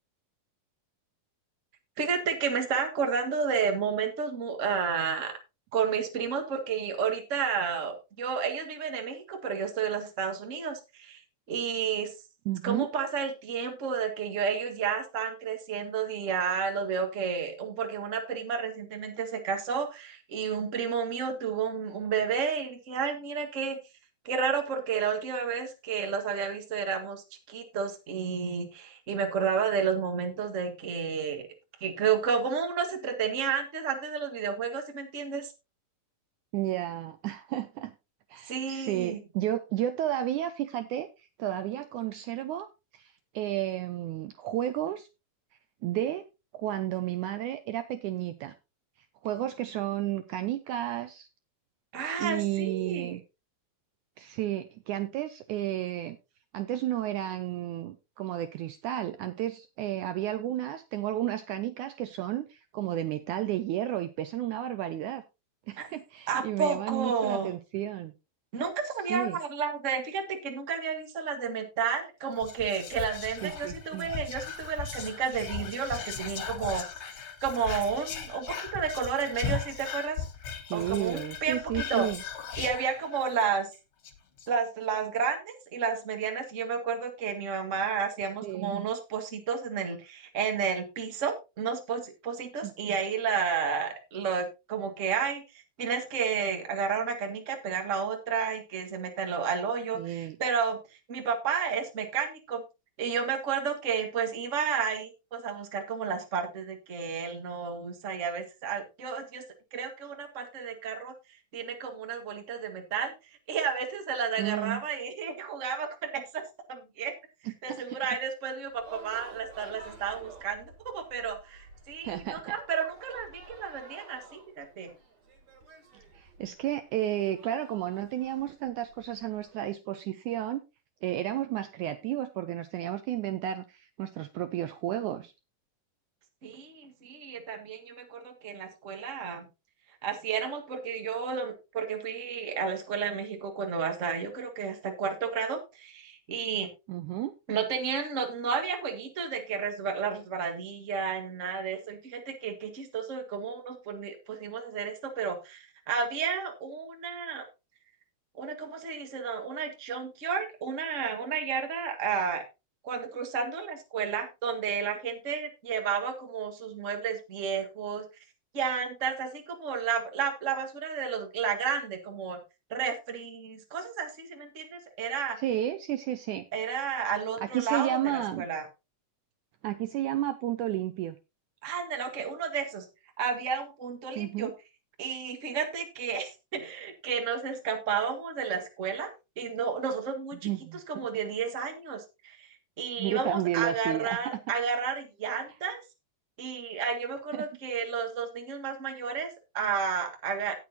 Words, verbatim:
Fíjate que me estaba acordando de momentos mu ah, con mis primos, porque ahorita yo ellos viven en México, pero yo estoy en los Estados Unidos. Y s Ujú. cómo pasa el tiempo de que yo ellos ya están creciendo y ya los veo que un porque una prima recientemente se casó y un primo mío tuvo un un bebé, y dije: "Ay, mira qué qué raro", porque la última vez que los había visto éramos chiquitos, y y me acordaba de los momentos de que que co co cómo uno se entretenía antes antes de los videojuegos, ¿sí me entiendes? Ya. Sí, Sí. yo yo todavía, fíjate, todavía conservo, em, juegos de cuando mi madre era pequeñita. Juegos que son canicas ¡Ah, y sí! sí, que antes, eh, antes no eran como de cristal. Antes, eh, había algunas tengo algunas canicas que son como de metal, de hierro y pesan una barbaridad, y ¿A me llaman mucho la poco? atención. Nunca sabía Sí. las de fíjate que nunca había visto las de metal, como que que las Sí, venden. Yo sí, sí sí. tuve yo sí tuve las canicas de vidrio, las que tenían como como un un poquito de color en medio, ¿sí te acuerdas? O como un Sí, sí, bien sí, poquito. sí. Y había como las las las grandes y las medianas, y yo me acuerdo que mi mamá hacíamos como Sí. unos pocitos en el en el piso, unos poci pocitos, y Ujú. ahí la lo como que, ay, tienes que agarrar una canica, pegar la otra y que se meta al al hoyo. Sí. Pero mi papá es mecánico, y yo me acuerdo que, pues, iba ahí, pues, a buscar como las partes de que él no usa, y a veces, ah, yo yo s creo que una parte del carro tiene como unas bolitas de metal, y a veces se las Mm. agarraba y jugaba con esas también. De seguro ahí después mi papá las esta las estaba buscando, pero sí, nunca pero nunca las vi que las vendían así, fíjate. Es que, eh, claro, como no teníamos tantas cosas a nuestra disposición, eh, éramos más creativos porque nos teníamos que inventar nuestros propios juegos. Sí, sí, también yo me acuerdo que en la escuela así éramos, porque yo porque fui a la escuela en México cuando hasta yo creo que hasta cuarto grado, y Ujú. no tenían no no había jueguitos de que resba la resbaladilla, nada de eso. Y fíjate que qué chistoso de cómo nos pone pusimos a hacer esto, pero había una una, ¿cómo se dice? No, una junkyard, una una yarda, ah, cuando cruzando la escuela, donde la gente llevaba como sus muebles viejos, llantas, así como la la la basura de los la grande, como refris, cosas así, ¿sí me entiendes? Era Sí, sí, sí, sí. era al otro Aquí se lado de la llama escuela. aquí se llama punto limpio. Ándale, okey, uno de esos. Había un punto limpio. Ujú. Y fíjate que que nos escapábamos de la escuela, y no nosotros muy chiquitos, como de diez años, y Yo íbamos también a lo hacía. agarrar a agarrar llantas, y, ah, yo me acuerdo que los los niños más mayores, ah, aga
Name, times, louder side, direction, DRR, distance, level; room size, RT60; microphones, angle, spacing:
voice 1, 2.0-5.3 5.7-11.2 11.5-12.1 12.6-23.8 24.2-31.5 31.8-35.5 38.5-39.2 51.9-53.2 65.8-65.9 66.3-67.5 68.5-77.1 77.4-80.2 80.7-82.1 82.6-83.7 84.5-100.8 101.1-102.6 103.0-109.4 109.7-111.1 111.5-113.1 113.5-116.4 116.7-117.1 117.6-124.9 136.4-139.4 140.0-146.7 147.5-157.4 158.4-162.4 162.8-168.0 168.5-172.4 172.7-175.4 176.5-178.6 181.6-182.9 183.2-184.5 185.0-189.1 189.4-190.5 190.9-192.5 192.8-195.8 196.4-200.5, right 6 dB, 35° right, 5 dB, 1.2 m, -31 dB
voice 2, 12.5-12.9 36.5-37.9 38.3-42.7 42.9-45.1 45.8-46.3 46.5-48.5 49.2-51.3 52.2-53.2 54.2-56.2 56.5-65.2 65.7-68.1 69.1-69.4 73.4-74.1 80.7-82.2 88.4-88.9 92.6-93.0 100.0-100.4 114.4-114.8 117.5-118.2 122.0-122.6 126.1-130.6 131.0-135.3 146.9-147.3 175.4-176.4 177.4-178.5 179.6-181.2 184.2-184.5 190.4-191.1 193.0-194.4 197.3-197.5, right 13 dB, 80° right, 10 dB, 1.9 m, -32 dB
Whispering, 72.4-83.4 83.7-83.8 84.0-84.5, left 6 dB, 50° left, 1.7 m, -38 dB
sound 1, 118.7-129.7, right 4 dB, 55° right, 3.8 m, -52 dB
18.0 x 6.3 x 2.8 m, 0.26 s
omnidirectional pair, 4.0 m